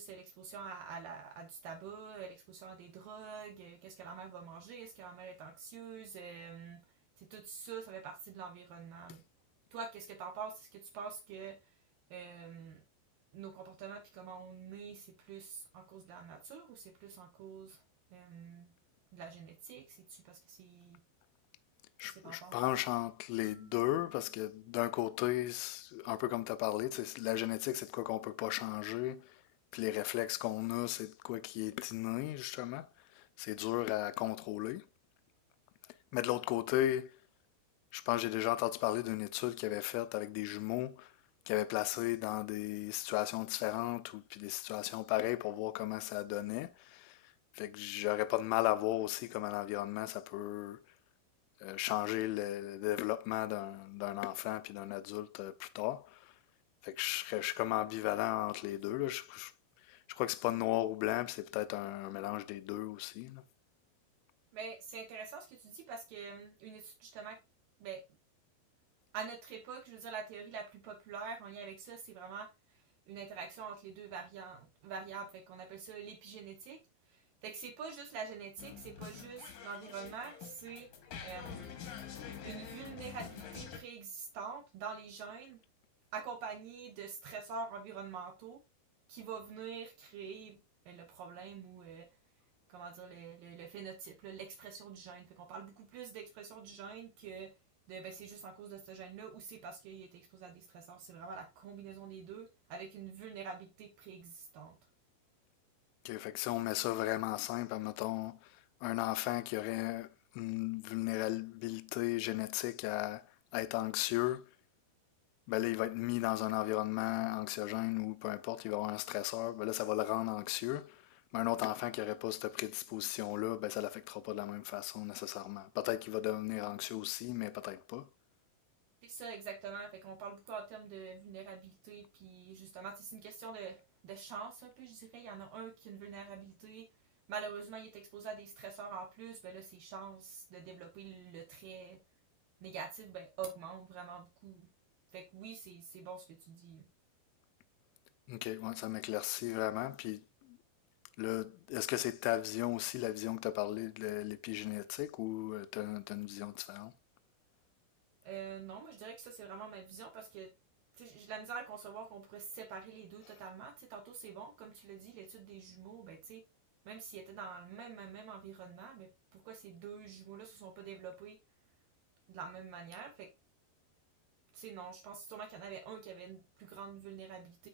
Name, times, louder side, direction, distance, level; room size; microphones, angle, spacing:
voice 1, 0.0-6.8 7.2-9.2 9.7-11.6 12.1-12.8 13.3-17.8 18.1-18.7 19.1-21.0 22.0-22.6 64.5-67.4 67.8-68.0 69.1-72.5 73.1-76.8 77.1-80.9 81.2-81.7 82.4-85.6 86.1-88.6 89.1-90.6 90.9-92.1 92.7-97.5 97.9-104.8 129.0-136.9 137.3-142.0 142.6-144.7 145.1-146.9 158.2-160.5 161.0-166.4 166.9-171.4 172.3-173.3 174.5-177.7, right 6 dB, 75° right, 2.1 m, -46 dB
voice 2, 22.0-29.4 29.7-32.9 33.1-34.9 36.1-37.2 37.9-41.1 41.5-50.8 51.6-56.4 56.8-59.5 59.8-63.4 106.1-113.3 113.5-114.5 115.5-128.1 148.3-150.6 151.2-156.9, left 16 dB, 85° left, 2.9 m, -35 dB
sound 1, 23.4-26.1, right 4 dB, 40° right, 1.9 m, -62 dB
sound 2, 78.6-83.8, left 8 dB, 65° left, 2.0 m, -47 dB
12.0 x 4.5 x 2.5 m
omnidirectional pair, 5.3 m